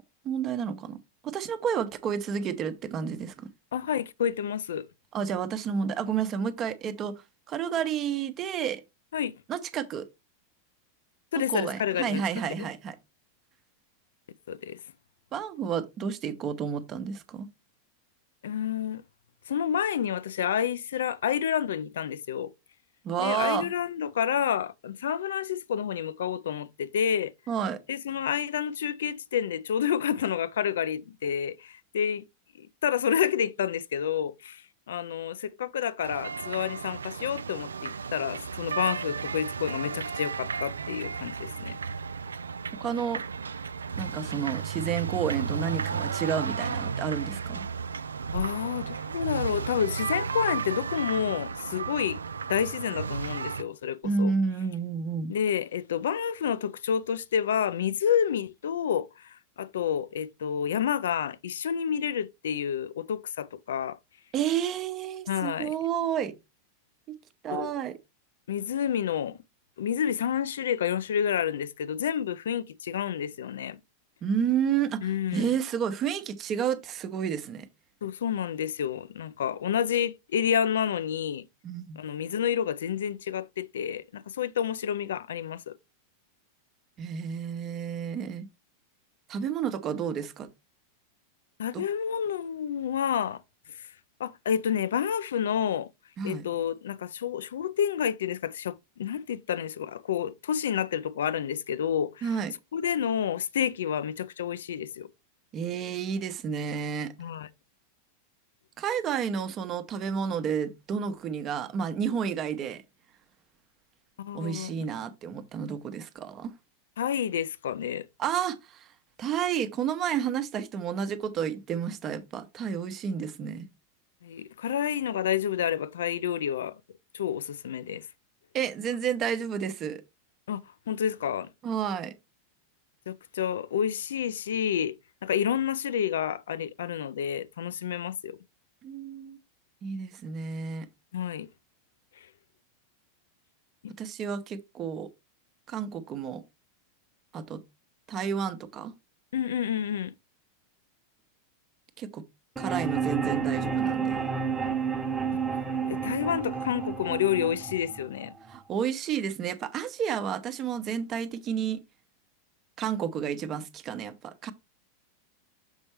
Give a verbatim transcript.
問題なのかな。私の声は聞こえ続けてるって感じですかね。あ、はい、聞こえてます。あ、じゃあ私の問題。あ、ごめんなさい。もう一回。えっと、カルガリーで、はい。の近くそうです、そうです。の公園。カルガリーのはいはいは近くです。いはいはい。そうです。バンフはどうして行こうと思ったんですか？うーん、その前に私アイスラ、アイルランドにいたんですよ。で、アイルわランドからサンフランシスコの方に向かおうと思ってて、あ、はい。で、その間の中継地点でちょうどよかったのがカルガリーで、で、ただそれだけで行ったんですけど、あの、せっかくだからツアーに参加しようって思って行ったら、そのバンフ国立公園がめちゃくちゃ良かったっていう感じですね。他の、なんかその自然公園と何かが違うみたいなのってあるんですか？ああ、どうだろう。多分自然公園ってどこもすごい大自然だと思うんですよ、それこうんうそ。んうんうん。で、えっと、バンフの特徴としては、湖と、あと、えっと、山が一緒に見れるっていうお得さとか、えー、すはい。ごい。行きとたい。湖の、湖さん種類かよん種類ぐらいあるんですけど、全部雰囲気違うんですよね。うーん、あ、うえー、ん。すごい。雰囲気違うってすごいですね。そう、そうなんですよ。なんか同じエリアなのに、うん。あの水の色が全然違ってて、なんかそういった面白みがあります。えー、食べ物とかはどうですか？食べど、物は、あ、えっとね、バンフの、えはい。っと、なんか商、商店街っていうんですか、しょ、なんて言ったらいいんですか、こう、都市になってるとこあるんですけど、はい。そこでのステーキはめちゃくちゃ美味しいですよ。えー、いいですね。はい。海外のその食べ物でどの国が、まあ日本以外であ美味しいー、なって思ったのどこですか？タイですかね。あ、タイ。この前話した人も同じこと言ってました。やっぱタイ美味しいんですね。はい、辛いのが大丈夫であればタイ料理は超おすすめです。え、全然大丈夫です。あ、本当ですか？はい。めちゃくちゃ美味しいし、なんかいろんな種類があり、あるので楽しめますよ。うん、いいですね。はい。私は結構、韓国も、あと台湾とか、うんうんうんうん。結構辛いの全然大丈夫なんで。え台湾とか韓国も料理美味しいですよね。美味しいですね。やっぱアジアは私も全体的に韓国が一番好きかな、やっぱ。か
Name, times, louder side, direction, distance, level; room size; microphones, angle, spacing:
voice 1, 0.2-1.0 1.2-3.5 5.1-7.1 7.5-8.8 9.5-10.0 11.5-13.0 15.3-17.5 23.0-23.7 27.5-27.8 42.8-43.2 44.0-47.6 54.0-55.4 64.3-66.4 67.4-68.0 74.2-77.7 81.6-82.0 87.0-88.5 89.3-90.5 91.7-91.8 96.2-96.5 102.2-102.5 105.5-107.1 108.8-112.8 114.3-116.5 118.2-118.9 119.2-123.7 128.5-130.0 131.6-132.1 138.8-139.4 139.8-140.9 144.0-145.1 145.7-146.4 147.3-147.6 148.1-148.9 152.0-152.2 152.6-154.2 158.5-161.8 162.8-164.5, right 7 dB, 30° right, 0.9 m, -31 dB
voice 2, 3.7-4.9 9.1-9.3 11.3-12.2 14.5-14.8 18.4-19.0 19.5-22.5 23.2-27.3 27.9-32.2 32.6-41.8 48.3-52.2 52.5-54.3 55.3-64.0 65.3-65.7 67.5-67.7 68.5-69.3 69.8-73.8 75.0-75.5 78.0-81.4 82.0-85.7 91.6-93.4 93.8-93.9 94.2-95.9 96.2-102.3 102.7-105.1 107.2-107.5 114.2-114.8 117.0-118.1 124.2-126.8 127.1-128.0 130.5-130.6 130.9-131.5 133.1-135.0 135.2-138.4 141.1-141.5 143.8-143.9 149.3-150.1 155.5-158.3, left 9 dB, 60° left, 0.5 m, -29 dB
sound 1, 36.0-53.6, right 6 dB, 75° right, 0.3 m, -34 dB
sound 2, 152.6-158.6, right 6 dB, 10° right, 1.1 m, -30 dB
7.2 x 5.2 x 3.2 m
figure-of-eight pair, 90°, 0 cm